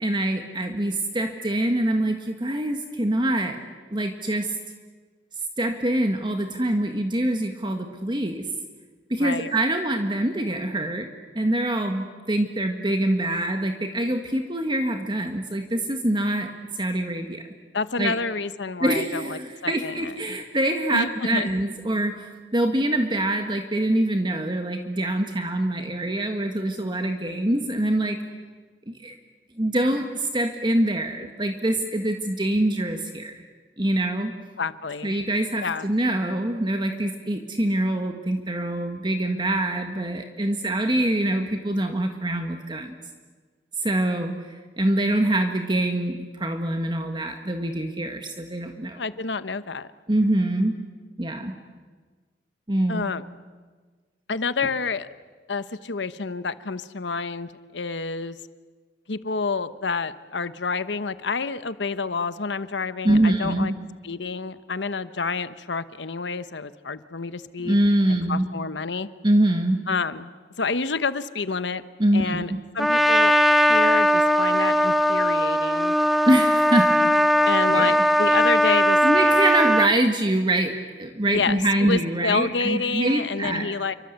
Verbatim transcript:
And I I we stepped in and I'm like, "You guys cannot, like, just step in all the time. What you do is you call the police because Right. I don't want them to get hurt." And they're all think they're big and bad. Like, they I go, "People here have guns. Like, this is not Saudi Arabia." That's Like, another reason why I don't like stepping in. they have guns or they'll be in a bad like, they didn't even know. They're, like, downtown my area where there's a lot of gangs, and I'm like, "Y don't step in there. Like, this it's dangerous here." You know? So Exactly. you guys have to Yeah. know. They're like these eighteen-year-old think they're all big and bad, but in Saudi, you know, people don't walk around with guns. So and they don't have the gang problem and all that that we do here, so they don't know. I did not know that. Mhm. Yeah. Mm. Um, another, uh, situation that comes to mind is people that are driving like, I obey the laws when I'm driving, I don't like Mhm. speeding. I'm in a giant truck anyway, so it's hard for me to speed. It costs more Mm. money. Mhm. Um, so I usually go the speed limit, and Mhm. some people here just find that infuriating. And, like, the other day, this And they kinda ride you right right Yes, he behind was you, right? I tailgating, hate and then he, that. like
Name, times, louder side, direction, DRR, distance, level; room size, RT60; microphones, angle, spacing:
voice 1, 0.0-3.6 3.9-4.6 5.6-8.5 9.1-11.1 11.4-16.5 16.8-17.4 18.0-18.1 18.8-28.2 28.9-29.2 29.6-33.4 33.8-34.3 35.0-42.9 43.8-49.0 50.1-50.7 51.2-51.6 52.7-53.0 63.0-63.8 67.6-68.5 69.2-69.9 72.0-72.6 76.3-77.1 77.7-77.9 79.0-83.7, right 1 dB, 25° right, 5 dB, 1.6 m, -24 dB
voice 2, 9.2-9.5 17.7-20.4 20.9-21.5 34.6-35.1 35.6-35.9 49.0-49.9 52.9-53.2 54.3-55.1 55.5-58.4 59.1-63.7 64.0-67.8 68.3-69.1 69.9-70.3 70.6-71.8 72.1-73.4 73.7-75.9 77.4-79.0 81.3-83.9, left 4 dB, 90° left, 13 dB, 1.0 m, -29 dB
Trumpet, 72.8-79.9, equal, ahead, 1.0 m, -19 dB
28.5 x 24.5 x 8.1 m, 1.5 s
head